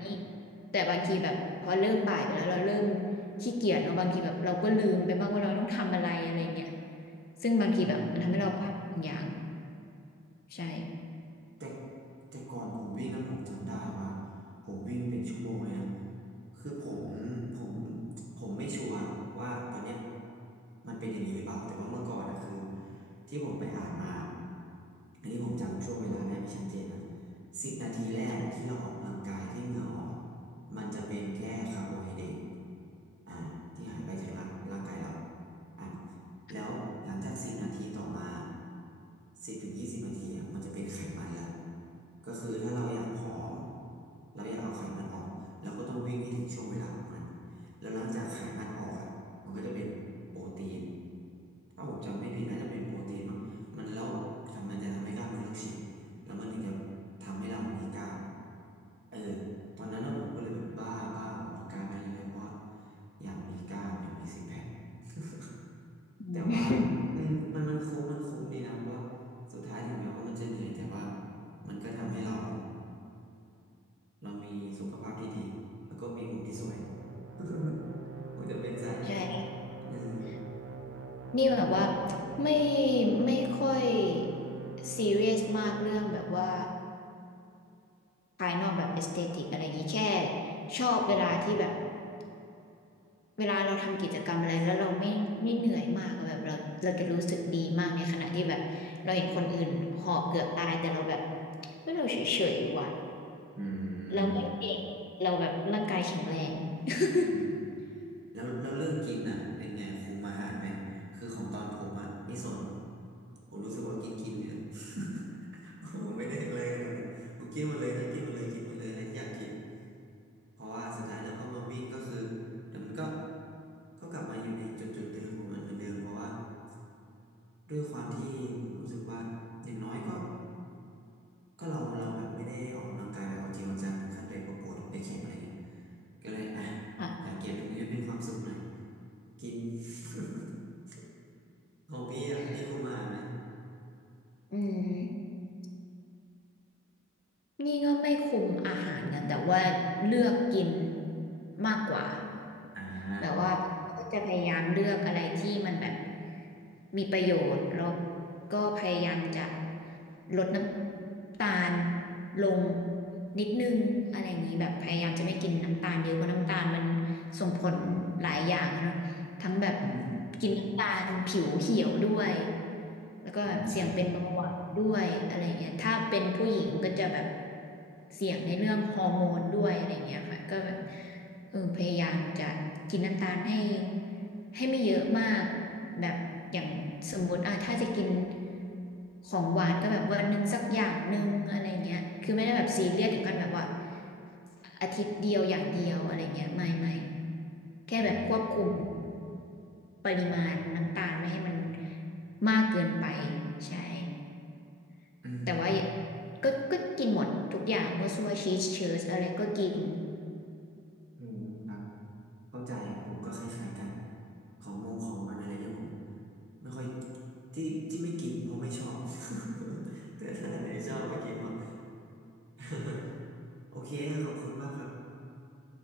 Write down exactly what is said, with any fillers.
แต่บางทีแบบพอเริ่มบ่ายไปแล้วเราเริ่มขี้เกียจเนาะบางทีแบบเราก็ลืมไปบ้างว่าเราต้องทำอะไรอะไรเงี้ยซึ่งบางทีแบบมันทำให้เราพลาดบางอย่างใช่แต่แต่ก่อนผมวิ่งแล้วผมจำได้ว่าผมวิ่งเป็นชั่วโมงเลยนะคือผมผมผมไม่ชัวร์ว่าตอนเนี้ยมันเป็นอย่างนี้หรือเปล่าแต่ว่าเมื่อก่อนนะคือที่ผมไปอ่านมาอันนี้ผมจำช่วงเวลาได้ไม่ชัดเจนนะสิบนาทีแรกที่เราออกกำลังกายที่เหงื่อออกมันจะเป็นแค่คาร์โบไฮเดรตอ่าที่หายไปจากร่างกายเราอ่ะแล้วหลังจากสิบนาทีต่อมาสิบถึงยี่สิบนาทีมันจะเป็นไขมันแล้วก็คือถ้าเราอยากผอมเราอยากเอาไขมันออกเราก็ต้องวิ่งให้ถึงช่วงเวลาของมันแล้วหลังจากไขมันออกมันก็จะเป็นโปรตีนถ้าผมจำไม่ผิดน่าจะเป็นโปรตีนมันแล้วมันจะทำให้กล้ามเนื้อเราฉีกแล้วมันถึงจะทำให้เรามีกล้ามเออตอนนั้นผมก็เลยแบบบ้าบ้าออกกำลังกายเลยว่าอยากมีกล้ามอยากมีซิกแพคแต่ว่ามันมันคุ้มมันคุ้มดีนะว่าสุดท้ายถึงแม้ว่ามันจะเหนื่อยแต่ว่ามันก็ทำให้เราเรามีสุขภาพที่ดีแล้วก็มีหุ่นที่สวยมันจะเป็นสายใช่นี่แบบว่าไม่ไม่ค่อยซีเรียสมากเรื่องแบบว่าภายนอกแบบเอสเตติกอะไรอย่างนี้แค่ชอบเวลาที่แบบเวลาเราทำกิจกรรมอะไรแล้วเราไม่ไม่เหนื่อยมากแบบเราเราจะรู้สึกดีมากในขณะที่แบบเราเห็นคนอื่นหอบเกือบตายแต่เราแบบไม่เราเฉยๆว่ะเราไม่เก่งเราแบบร่างกายแข็งแรงแล้วแล้วเรื่องกินอ่ะเป็นไงคุมอาหารไหมคือของตอนผมอ่ะไม่สนผมรู้สึกว่ากินกินเนี่ยผมไม่ได้เลยผมกินมาเลยกินมาเลยกินมาเลยอยากกินเพราะว่าสุดท้ายแล้วก็มาวิ่งก็คือเดี๋ยวมันก็ก็กลับมาอยู่ในจุดๆเดิมของมันเหมือนเดิมเพราะว่าด้วยความที่รู้สึกว่าอย่างน้อยก็ก็เราเราแบบไม่ได้ออกกำลังกายแบบจริงจังขันไปประกวดไปแข่งอะไรก็เลยอ่ะอยากเก็บตรงนี้เป็นความสุขหน่อยกินของพี่อ่ะนี่คุณมาไหมอืมนี่ก็ไม่คุมอาหารนะแต่ว่าเลือกกินมากกว่าแต่ว่าจะพยายามเลือกอะไรที่มันแบบมีประโยชน์แล้วก็พยายามจะลดน้ำตาลลงนิดนึงอะไรอย่างนี้แบบพยายามจะไม่กินน้ำตาลเยอะเพราะน้ำตาลมันส่งผลหลายอย่างนะทั้งแบบกินน้ำตาลผิวเหี่ยวด้วยแล้วก็เสี่ยงเป็นเบาหวานด้วยอะไรเงี้ยถ้าเป็นผู้หญิงก็จะแบบเสี่ยงในเรื่องฮอร์โมนด้วยอะไรเงี้ยค่ะก็แบบเออพยายามจะกินน้ำตาลให้ให้ไม่เยอะมากแบบอย่างสมมติอ่ะถ้าจะกินของหวานก็แบบวันหนึ่งสักอย่างหนึ่งอะไรเงี้ยคือไม่ได้แบบซีเรียสถึงขั้นแบบว่าอาทิตย์เดียวอย่างเดียวอะไรเงี้ยไม่ไม่แค่แบบควบคุมปริมาณน้ำตาลไม่ให้มันมากเกินไปใช่แต่ว่าก็ก็กินหมดทุกอย่างก็ซัวชีสเชีสอะไรก็กินอืมครับเข้าใจผมก็คล้ายๆกันของมงของมันอะไรเนี่ยผมไม่ค่อยที่ที่ไม่กินเพราะไม่ชอบแต่ถ้าไหนชอบก็กินหมดโอเคขอบคุณมากครับ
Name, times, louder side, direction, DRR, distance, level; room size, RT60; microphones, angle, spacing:
voice 1, 0.7-3.0 3.4-6.7 7.4-9.4 10.5-10.9 66.2-66.9 79.1-79.4 81.3-82.0 82.4-84.3 84.8-86.7 88.4-90.3 90.7-91.7 93.4-101.2 101.9-102.9 104.1-104.8 105.2-107.3 137.0-137.1 144.5-145.1 147.6-150.9 151.6-152.3 153.2-153.6 153.9-155.9 156.9-158.0 158.5-159.5 160.3-160.7 161.4-161.9 162.3-162.8 163.3-169.8 170.4-172.5 173.2-177.3 178.2-181.2 181.5-182.6 182.9-183.9 184.5-185.5 185.9-186.2 186.5-188.3 189.2-193.7 194.8-197.1 197.9-198.9 200.0-201.9 202.4-203.3 203.6-204.1 205.5-205.9 206.4-210.0 220.9-221.0, left 2 dB, 45° left, 3 dB, 0.6 m, -30 dB
voice 2, 7.8-8.2 11.6-11.8 12.3-14.2 14.6-15.9 16.5-18.0 18.4-20.0 20.8-23.0 23.3-24.3 25.2-27.0 27.5-30.1 30.7-32.4 33.3-35.2 35.8-36.0 36.5-38.5 39.4-41.5 42.2-43.7 44.3-45.3 45.6-47.3 47.8-49.1 49.5-50.0 50.3-50.9 51.8-55.8 56.2-56.8 57.2-58.2 59.1-59.4 59.8-62.5 63.2-64.7 65.0-65.5 66.3-66.8 67.1-69.0 69.5-71.1 71.6-72.6 74.2-75.5 75.9-76.9 77.4-77.8 78.4-79.2 79.9-80.4 91.0-91.2 103.6-104.4 107.2-107.5 108.3-112.7 113.5-119.6 120.6-122.3 122.7-123.2 124.0-126.4 127.7-129.3 129.6-130.3 131.6-135.8 136.2-136.7 137.2-138.6 139.4-140.5 140.9-141.0 141.9-143.3 152.7-153.3 169.8-170.1 173.4-174.0 198.0-198.5 205.2-205.5 211.2-211.8 212.5-214.0 214.6-215.9 216.6-217.0 217.5-221.7 222.6-223.1 223.7-224.8, right 1 dB, 55° right, -3 dB, 1.3 m, -38 dB
sound 1, 76.5-86.0, right 4 dB, 70° right, 0.5 m, -44 dB
10.0 x 5.6 x 2.8 m, 2.6 s
head